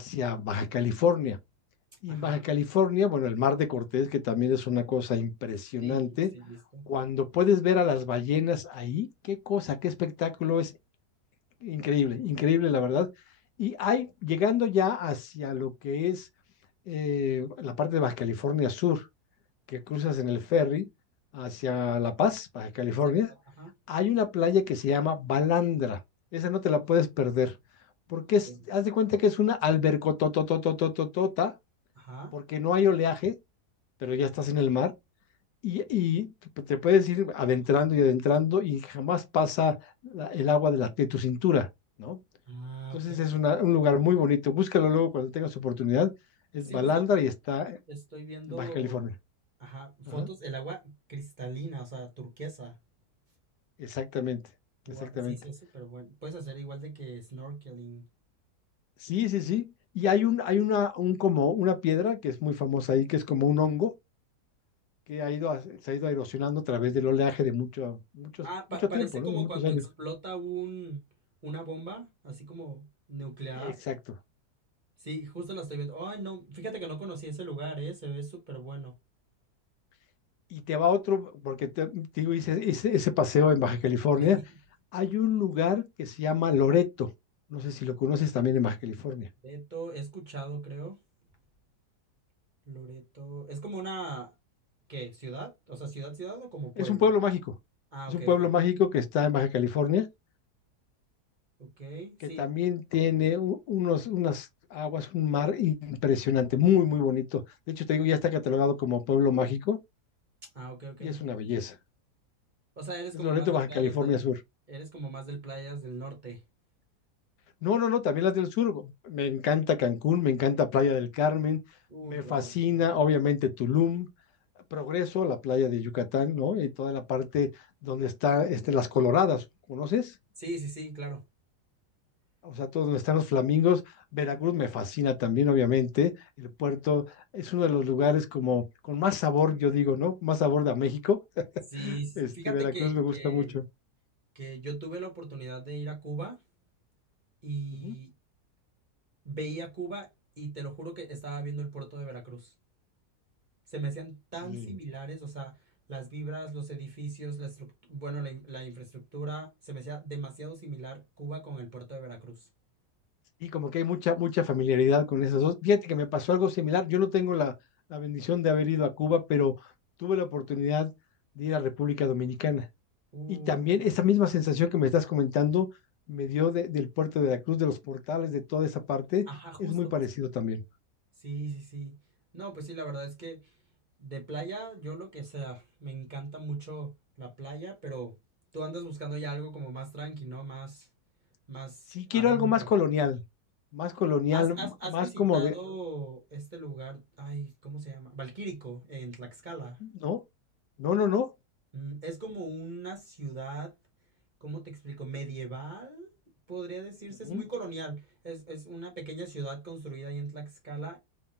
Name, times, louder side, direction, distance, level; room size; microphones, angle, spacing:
voice 1, 0.0-1.4 2.0-6.3 6.9-10.7 11.6-13.1 13.6-16.3 16.9-19.1 19.7-20.9 21.3-23.3 23.9-26.0 26.3-27.5 28.1-31.5 32.3-33.3 34.0-34.9 35.6-36.3 36.6-39.8 40.0-41.7 42.0-42.2 42.9-46.1 46.5-47.8 48.5-49.1 50.1-50.3 53.8-54.4 55.0-55.4 59.0-59.7 59.9-63.9 65.1-68.5 68.9-69.8 73.6-73.9 80.5-84.4 84.9-87.1 87.5-89.3 96.8-97.4 98.1-100.0 102.4-107.4 107.7-109.8 111.0-111.7 113.1-114.4 117.6-121.6 122.0-124.1 124.7-127.5 127.8-129.4 129.7-130.1 132.4-133.8 134.1-136.1 136.4-137.0 137.3-141.5 141.8-143.6 147.8-147.9 154.5-154.6 163.4-167.5 167.9-169.5 170.0-170.9 171.4-172.7 173.3-175.7 176.1-179.3 179.6-180.6 191.9-193.2 193.7-194.6 194.9-195.5 200.0-200.2 200.8-201.3 207.3-207.4, left 8 dB, 85° left, 1.3 m, -26 dB
voice 2, 2.1-2.4 5.8-6.9 23.6-23.7 28.4-28.5 32.0-32.3 42.5-43.3 46.6-47.0 47.9-49.0 49.6-52.7 54.9-58.0 68.4-71.0 71.4-73.9 75.0-78.9 84.2-84.4 89.4-91.0 92.7-94.3 94.9-97.0 97.9-98.5 101.6-102.5 110.4-111.3 112.8-114.2 114.7-116.4 121.9-123.0 130.4-131.2 141.7-143.6 144.3-146.4 147.4-148.1 149.2-150.1 150.4-152.5 153.7-155.5 155.9-162.5 173.1-173.7 179.3-179.8 181.2-181.9 182.3-183.5 184.0-186.9 187.2-188.2 188.5-190.9 191.5-192.7 194.3-199.8 201.7-203.7 204.4-206.1 206.5-211.0, right 3 dB, 30° right, 1.1 m, -39 dB
3.6 x 3.4 x 2.7 m
omnidirectional pair, 1.8 m